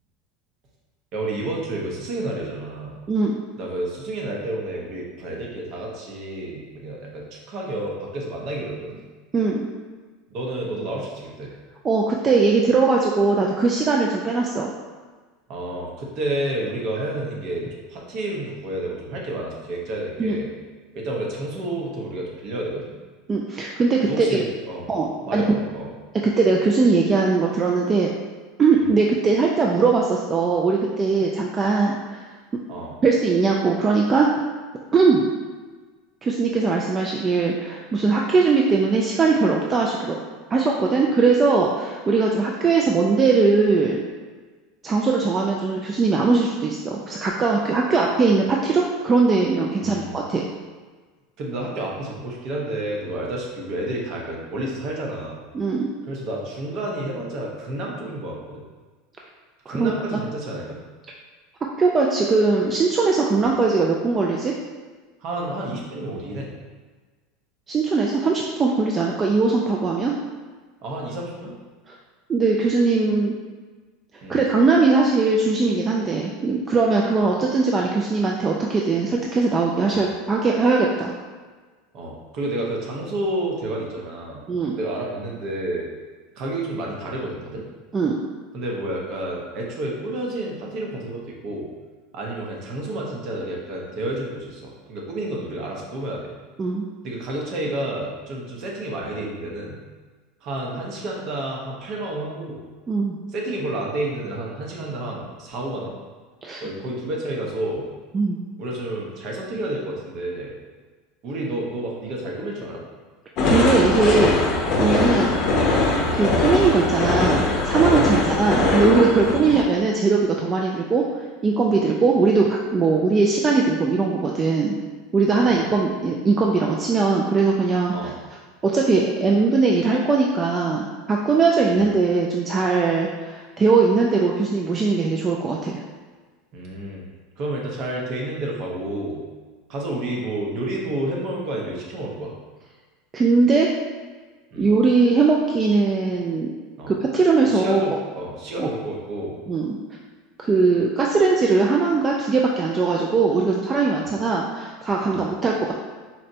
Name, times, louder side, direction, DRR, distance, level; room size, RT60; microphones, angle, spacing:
voice 1, 1.1-2.9 3.6-9.0 10.3-11.5 15.5-20.5 20.9-22.9 24.1-24.9 25.2-25.9 28.8-28.9 32.7-33.0 49.8-50.2 51.4-55.4 56.1-58.6 59.7-60.8 63.4-63.5 65.2-66.5 70.8-71.6 74.2-74.4 79.8-80.0 81.9-84.5 84.7-85.9 86.3-87.6 88.5-91.7 92.1-96.3 97.0-99.8 100.4-102.6 103.3-105.9 106.6-107.9 108.6-110.5 111.2-112.8 119.4-119.5 125.4-125.6 127.9-128.1 131.7-131.9 136.5-137.0 137.4-139.2 139.7-142.3 144.5-144.7 146.8-146.9 147.5-149.3 154.0-154.1 155.0-155.3, right 1 dB, 50° right, -2 dB, 0.8 m, -30 dB
voice 2, 3.1-3.4 9.3-9.7 11.8-14.7 20.2-20.4 23.3-24.4 24.9-25.4 26.2-28.1 28.6-32.3 33.0-34.3 34.9-35.2 36.2-40.2 40.5-44.0 44.8-50.4 55.5-55.9 59.7-59.9 61.8-64.5 67.7-70.1 72.3-73.3 74.3-81.1 84.5-84.8 87.9-88.2 96.6-96.8 102.9-103.2 106.4-106.6 108.1-108.4 113.4-114.4 114.8-115.3 116.1-124.8 125.1-127.9 128.6-135.8 143.1-143.7 144.6-146.5 146.9-147.8 148.6-148.7 149.5-149.7 150.4-155.7, right 4 dB, 25° right, -1 dB, 0.3 m, -20 dB
sound 1, 113.4-119.6, left 2 dB, 50° left, 0.6 m, -21 dB
4.0 x 2.1 x 2.7 m, 1.4 s
supercardioid pair, 115°, 0 cm